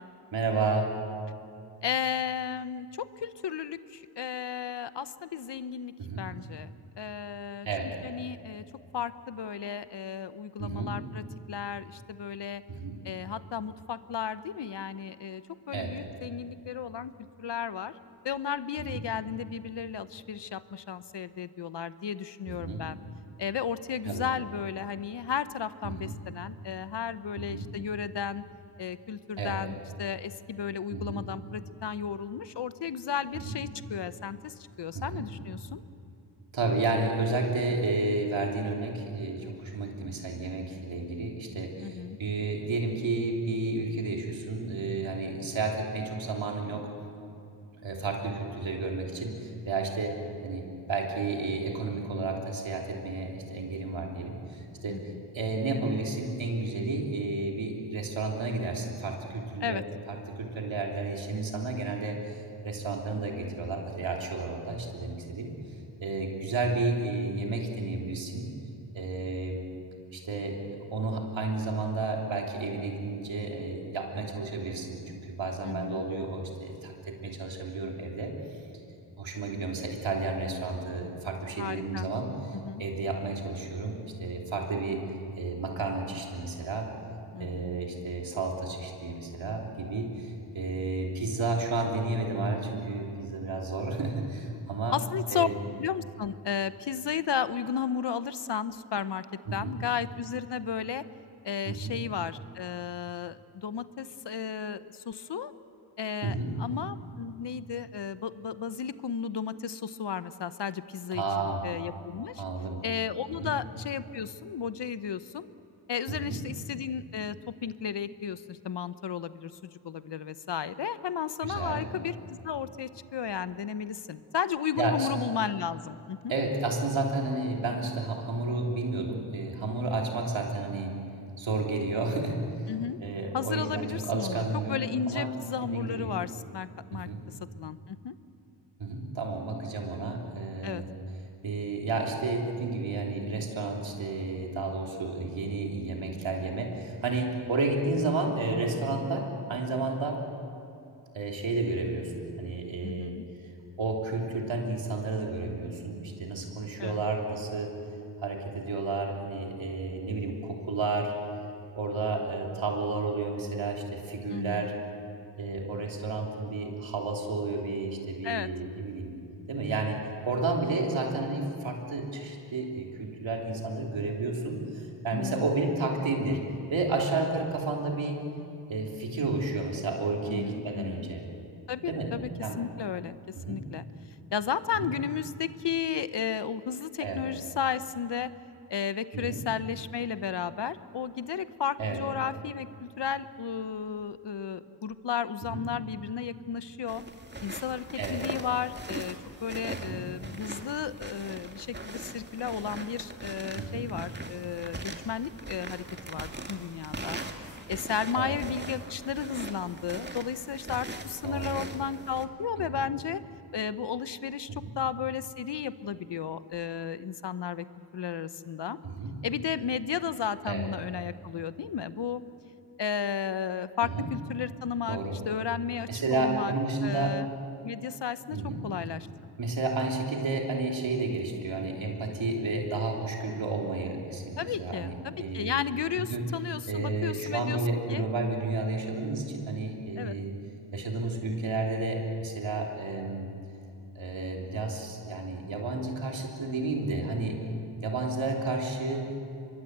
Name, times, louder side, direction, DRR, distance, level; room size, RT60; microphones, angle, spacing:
voice 1, 0.3-1.0 6.0-6.3 7.6-8.0 10.6-11.0 12.7-13.0 15.7-16.0 18.8-19.1 22.5-22.9 24.0-24.3 25.8-26.2 27.4-27.7 29.4-29.6 30.9-31.3 33.3-33.6 34.9-35.3 36.5-46.9 47.8-55.0 55.3-65.5 66.0-68.5 68.9-69.7 70.1-78.3 79.2-85.0 85.4-86.9 87.4-95.0 95.3-95.6 99.4-99.8 101.7-102.0 106.2-106.6 111.1-111.7 112.4-112.8 113.4-113.6 116.1-116.4 121.4-121.9 124.8-125.1 126.3-131.0 131.4-132.7 133.0-135.3 135.6-136.1 136.9-137.3 138.8-140.9 141.4-150.2 151.1-153.2 153.8-157.7 158.2-161.1 161.8-164.7 165.4-169.2 169.5-176.4 176.7-178.2 178.7-181.3 181.9-182.1 182.4-182.6 183.4-183.7 184.8-184.9 187.0-187.2 189.1-189.4 191.8-192.0 195.4-195.7 198.0-198.2 199.7-200.0 203.5-203.9 208.1-208.4 211.2-211.6 212.6-212.8 214.5-214.8 218.8-219.2 220.5-220.7 223.8-224.1 224.9-225.2 225.9-227.2 228.3-228.7 229.4-235.5 235.9-236.3 236.7-240.4 240.7-243.3 243.9-247.5 247.8-249.2, right 3 dB, 85° right, 1 dB, 3.2 m, -32 dB
voice 2, 1.8-6.7 7.0-8.6 8.9-12.6 13.0-15.4 15.7-17.1 17.4-17.9 18.2-23.0 23.4-28.4 28.8-35.8 41.8-42.2 54.9-55.2 59.6-59.8 75.6-76.0 81.6-82.1 82.6-82.8 87.3-87.7 94.9-95.5 95.8-99.3 99.5-101.0 101.4-105.5 106.0-112.4 112.8-115.5 115.9-119.5 119.8-126.3 132.7-133.0 133.3-134.4 134.7-137.1 137.6-138.1 140.6-140.8 152.8-153.2 156.8-157.0 164.3-164.8 168.2-168.5 175.1-175.5 180.3-181.1 181.7-182.3 182.6-183.2 183.5-183.8 184.3-188.3 188.7-197.0 197.4-213.2 213.5-214.5 214.8-217.7 217.9-218.8 219.2-222.2 222.8-226.5 226.8-227.3 227.6-229.1 234.4-237.6 237.9-238.1 240.0-240.1, left 8 dB, 65° left, 15 dB, 0.9 m, -34 dB
sound 1, 196.9-212.2, right 2 dB, 25° right, 2.0 m, -41 dB
24.5 x 22.0 x 8.0 m, 2.6 s
cardioid pair, 50°, 45 cm